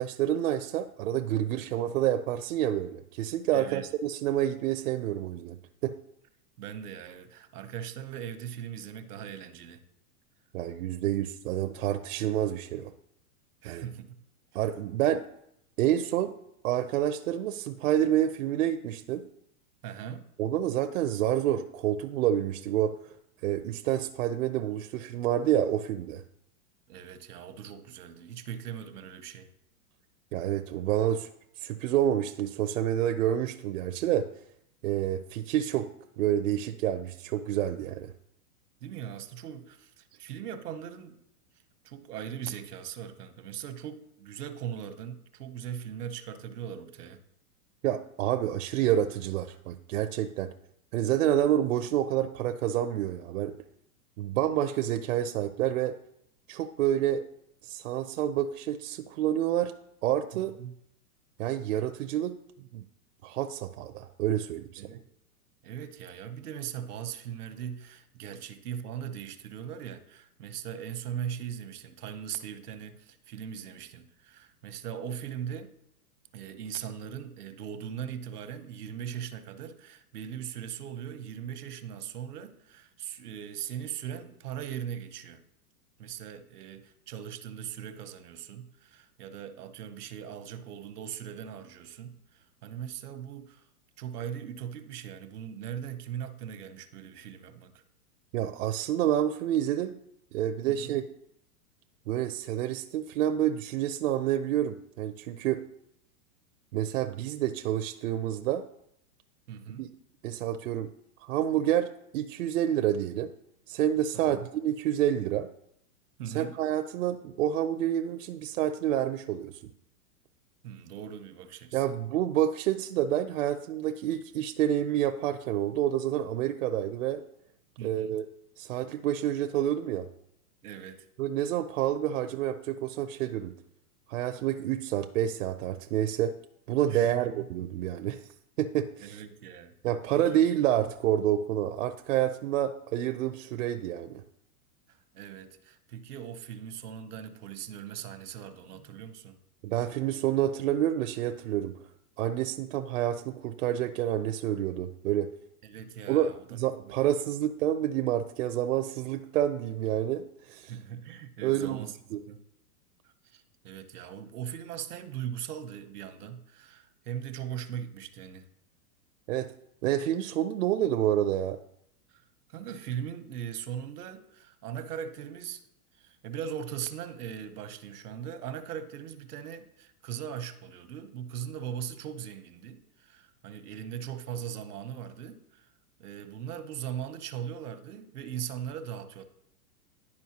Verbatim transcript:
Arkadaşlarınlaysa arada gırgır şamata da yaparsın ya böyle. Kesinlikle Evet. arkadaşlarımla sinemaya gitmeyi sevmiyorum o yüzden. Ben de ya. Evet. Arkadaşlarla evde film izlemek daha eğlenceli. Ya yüzde yüz zaten tartışılmaz bir şey o. Yani ar- ben en son arkadaşlarımla Spider-Man filmine gitmiştim. Hı hı. Onda da zaten zar zor koltuk bulabilmiştik. O e, üstten Spider-Man'le buluştuğu film vardı ya o filmde. Evet ya, o da çok güzeldi. Hiç beklemiyordum ben öyle bir şey. Ya evet o bana da sürp- sürpriz olmamıştı. Sosyal medyada görmüştüm gerçi de. E, fikir çok böyle değişik gelmişti. Çok güzeldi yani. Değil mi ya? Aslında çok film yapanların çok ayrı bir zekası var kanka. Mesela çok güzel konulardan çok güzel filmler çıkartabiliyorlar ortaya. Ya abi aşırı yaratıcılar. Bak gerçekten. Hani zaten adamların boşuna o kadar para kazanmıyor ya. Ben bambaşka zekaya sahipler ve çok böyle sanatsal bakış açısı kullanıyorlar. Hı Artı hı. yani yaratıcılık had safhada. Öyle söyleyeyim sana. Evet. Evet ya ya bir de mesela bazı filmlerde gerçekliği falan da değiştiriyorlar ya. Mesela en son ben şey izlemiştim. Timeless diye bir tane film izlemiştim. Mesela o filmde e, insanların e, doğduğundan itibaren yirmi beş yaşına kadar belli bir süresi oluyor. yirmi beş yaşından sonra sü- e, seni süren para yerine geçiyor. Mesela e, çalıştığında süre kazanıyorsun ya da atıyorum bir şeyi alacak olduğunda o süreden harcıyorsun. Hani mesela bu çok ayrı ütopik bir şey yani. Bunu nereden kimin aklına gelmiş böyle bir film yapmak? Ya aslında ben bu filmi izledim. Ee, bir Hı de hı. şey böyle senaristin falan böyle düşüncesini anlayabiliyorum. Yani çünkü mesela biz de çalıştığımızda Hı hı. bir- mesela atıyorum hamburger iki yüz elli lira diyelim. Senin de Tamam. saatliğin iki yüz elli lira. Hı Sen hı. hayatına o hamburgeri yemek için bir saatini vermiş oluyorsun. Hı, doğru bir bakış açısı. Ya bu bakış açısı da ben hayatımdaki ilk iş deneyimimi yaparken oldu. O da zaten Amerika'daydı ve Hı e, hı. saatlik başına ücret alıyordum ya. Evet. Böyle ne zaman pahalı bir harcama yapacak olsam şey diyordum. Hayatımdaki üç saat, beş saat artık neyse buna değer mi diyordum yani. Evet ya. Ya para değildi artık orada o konu. Artık hayatımda ayırdığım süreydi yani. Evet. Peki o filmin sonunda hani polisin ölme sahnesi vardı, onu hatırlıyor musun? Ben filmin sonunu hatırlamıyorum da şeyi hatırlıyorum. Annesini tam hayatını kurtaracakken annesi ölüyordu. Böyle Evet o da ya, o da za- parasızlıktan mı diyeyim artık ya zamansızlıktan diyeyim yani. evet, Öyle olmuştu. zamansızlıkla. Evet ya, o, o film aslında hem duygusaldı bir yandan hem de çok hoşuma gitmişti yani. Evet. Ve filmin sonunda ne oluyordu bu arada ya? Kanka filmin e, sonunda ana karakterimiz, e, biraz ortasından e, başlayayım şu anda. Ana karakterimiz bir tane kıza aşık oluyordu. Bu kızın da babası çok zengindi. Hani elinde çok fazla zamanı vardı. E, bunlar bu zamanı çalıyorlardı ve insanlara dağıtıyorlardı.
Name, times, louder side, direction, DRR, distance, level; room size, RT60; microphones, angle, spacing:
voice 1, 0.0-6.0 10.5-12.9 13.6-13.9 14.5-15.3 15.8-16.3 16.6-19.3 20.4-23.1 23.4-26.2 30.3-31.3 31.6-34.3 34.8-35.9 36.2-38.1 47.8-50.5 50.9-53.6 54.2-56.0 56.5-57.2 57.6-59.7 60.0-60.5 61.4-62.8 63.2-64.8 98.3-100.0 100.3-101.1 102.1-105.6 106.7-108.7 109.8-109.9 110.2-110.9 111.2-113.3 113.7-115.5 116.3-119.6 121.7-127.2 127.8-128.3 128.6-130.1 131.2-133.6 134.1-136.4 136.7-138.3 138.6-139.2 139.8-144.2 149.6-151.8 152.2-155.3 156.1-160.8 161.4-162.2 169.3-169.5 169.8-171.6, right 11 dB, 60° right, 9 dB, 0.5 m, -28 dB
voice 2, 3.5-3.9 6.6-9.8 13.6-14.1 19.8-20.3 26.9-29.5 38.8-41.2 41.8-47.2 60.3-60.8 64.8-65.1 65.6-75.7 76.3-85.4 86.0-93.7 94.0-97.8 100.6-101.0 109.5-109.9 114.1-114.5 116.2-116.6 120.6-121.9 127.8-128.2 130.6-131.1 136.9-137.5 139.0-139.7 140.1-140.5 145.1-149.4 155.6-156.5 156.8-157.1 160.7-162.4 163.0-168.5 172.1-175.6 175.9-185.7 186.0-189.2, right 9 dB, 85° right, 10 dB, 0.9 m, -40 dB
10.5 x 4.3 x 2.8 m, 0.74 s
hypercardioid pair, 140°, 45 cm